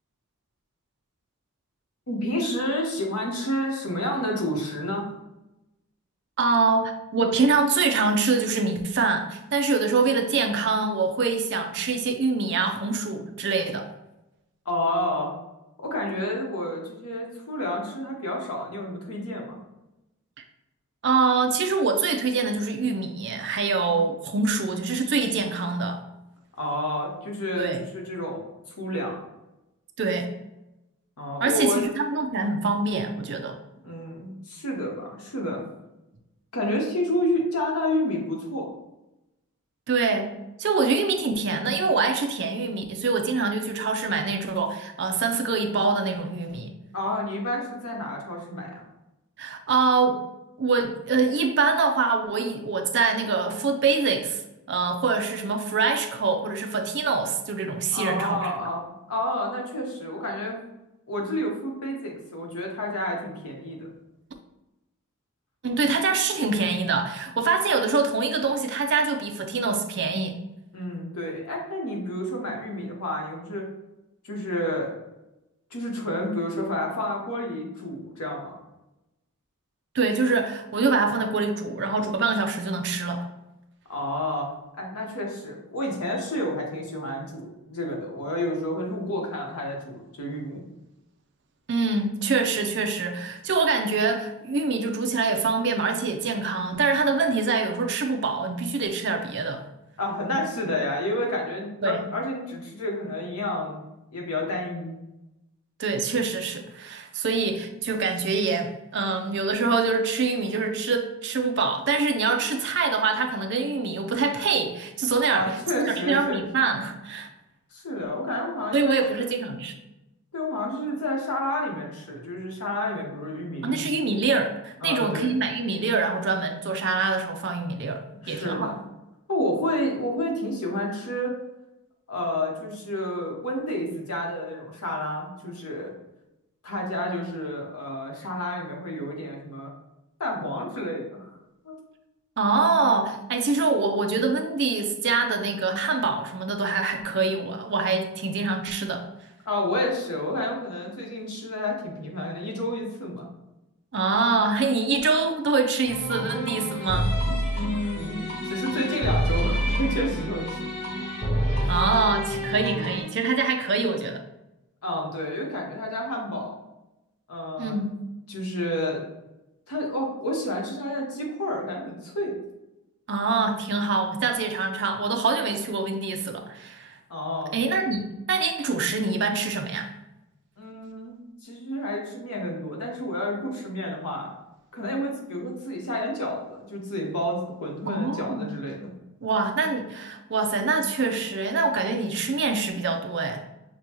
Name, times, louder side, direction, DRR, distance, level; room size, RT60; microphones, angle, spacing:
voice 1, 2.1-5.1 14.6-15.3 15.8-19.6 26.6-28.5 28.8-29.2 31.2-31.8 33.8-35.6 36.5-38.7 46.9-48.8 57.9-60.6 61.1-63.9 70.7-73.7 74.2-74.9 75.7-78.6 83.9-84.5 84.8-90.6 100.0-103.8 104.1-105.0 115.3-116.4 117.7-119.3 120.3-123.9 124.8-125.3 128.2-128.8 129.3-131.3 132.1-135.9 136.6-139.7 140.2-141.3 141.6-141.7 149.5-153.3 157.5-160.6 164.8-166.5 167.3-167.8 168.3-169.0 169.7-172.4 177.1-177.6 180.6-184.3 184.7-188.9, left 1 dB, 85° left, 0 dB, 1.0 m, -30 dB
voice 2, 6.4-13.9 21.0-26.0 27.6-27.8 30.0-30.3 31.4-33.6 39.9-40.3 40.6-46.7 49.4-50.2 50.6-54.4 54.7-58.5 65.6-70.4 79.9-83.2 91.7-99.7 101.8-102.1 105.8-115.5 115.8-117.3 118.7-119.7 123.6-128.7 142.4-149.0 153.9-157.1 161.7-164.2 167.6-167.9 173.1-177.0 177.5-179.9 187.9-188.5 189.2-193.4, right 4 dB, 50° right, 5 dB, 0.5 m, -25 dB
sound 1, 155.9-163.0, equal, 30° left, 1.1 m, -28 dB
6.4 x 2.2 x 2.9 m, 0.93 s
head